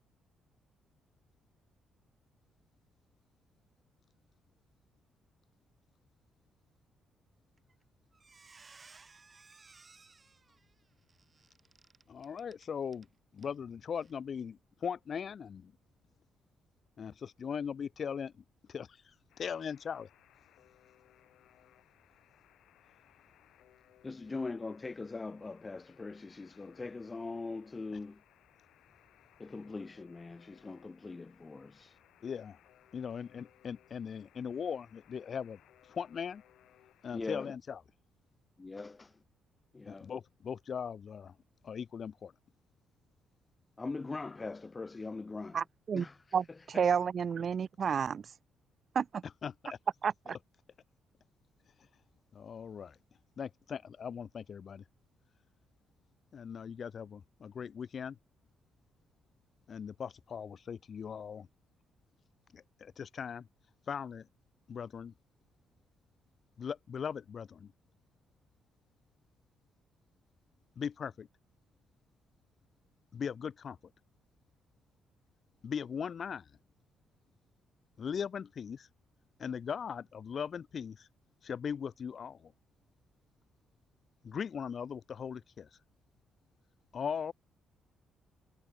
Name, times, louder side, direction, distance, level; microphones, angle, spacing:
Squeak, 7.6-7.8 8.1-13.1 13.4-13.6 14.0-14.1, right 4 dB, 30° right, 5.3 m, -59 dB
voice 1, 12.1-13.1 13.3-15.7 17.0-18.9 19.4-20.1 32.2-32.6 32.9-35.6 35.9-36.4 37.0-37.8 39.9-41.3 41.6-42.3 49.4-49.8 52.3-52.9 53.4-54.8 56.3-58.2 59.7-61.5 62.5-63.5 63.9-64.3 64.7-65.1 66.6-67.7 70.8-71.3 73.1-73.8 75.6-76.5 78.0-78.9 79.4-81.1 81.4-82.5 84.2-85.7 86.9-87.3, left 7 dB, 50° left, 2.5 m, -39 dB
Alarm, 19.3-37.5, left 12 dB, 80° left, 4.2 m, -65 dB
voice 2, 24.0-28.2 29.4-32.0 37.1-37.5 38.6-39.2 39.7-40.1 43.8-45.6 45.9-46.2 46.7-46.8, left 3 dB, 25° left, 0.7 m, -41 dB
voice 3, 45.5-46.1 46.3-48.2 48.9-49.2 50.0-50.4, right 7 dB, 50° right, 0.6 m, -31 dB
cardioid pair, 90°, 0 cm